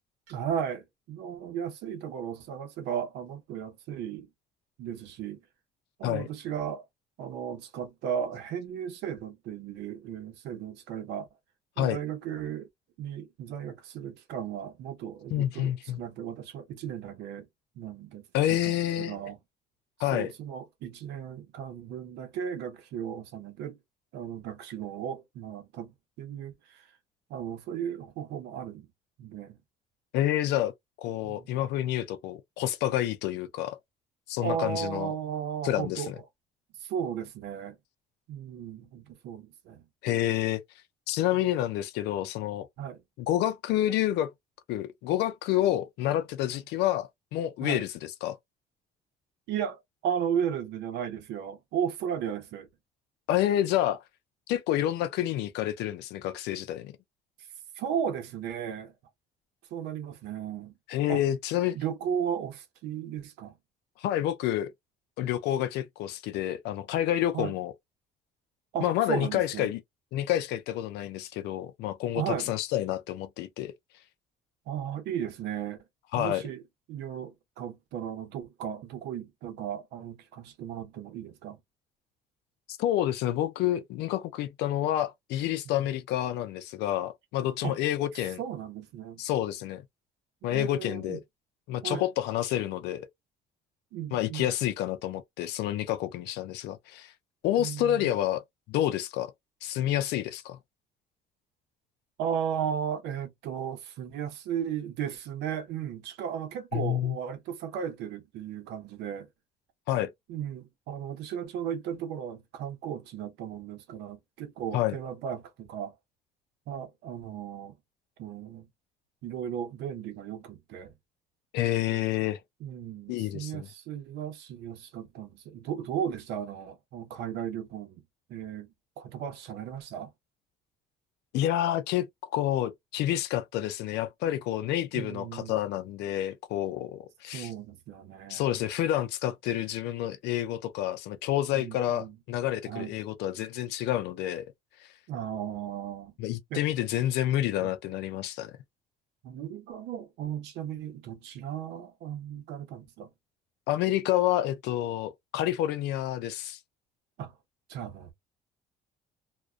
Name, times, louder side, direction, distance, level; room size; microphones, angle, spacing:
voice 1, 0.3-4.3 4.8-5.4 6.0-6.9 7.2-11.3 11.8-12.7 13.0-17.5 17.8-19.4 20.1-23.8 24.1-26.9 27.3-28.9 29.2-29.6 31.2-31.5 34.4-36.1 36.8-37.8 38.3-39.8 42.8-43.0 46.5-46.6 47.6-47.8 49.5-52.7 57.8-58.9 59.7-60.7 61.1-61.2 61.7-63.5 67.3-67.5 68.7-69.7 72.1-72.5 74.7-75.8 76.2-76.6 76.9-81.6 85.7-86.0 87.6-87.8 88.4-89.2 90.5-91.2 91.8-92.0 93.9-94.5 97.6-98.1 102.2-109.3 110.3-115.9 116.7-117.8 118.2-118.7 119.2-120.9 122.6-128.0 128.3-130.1 134.9-135.6 137.3-138.5 141.5-142.2 142.7-143.0 145.1-146.1 146.5-146.6 147.6-147.7 149.2-153.1 157.2-157.3 157.7-158.1, right 8 dB, 85° right, 0.7 m, -35 dB
voice 2, 15.3-16.0 18.3-19.2 20.0-20.3 30.1-30.7 31.0-33.8 34.3-35.1 35.6-36.0 40.0-40.6 41.1-42.7 43.2-44.3 44.7-48.4 53.3-54.0 54.5-57.0 60.9-61.8 64.0-64.7 65.2-67.7 68.8-69.8 70.1-73.7 76.1-76.4 82.8-88.4 89.2-89.8 90.4-91.2 91.7-93.1 94.1-97.1 97.4-99.3 99.6-100.6 106.7-107.2 109.9-110.1 114.7-115.0 121.5-122.4 123.1-123.7 131.3-132.1 132.3-137.5 138.3-144.5 146.2-148.5 153.7-156.6, left 12 dB, 85° left, 0.5 m, -29 dB
2.4 x 2.2 x 2.2 m
cardioid pair, 110°, 17 cm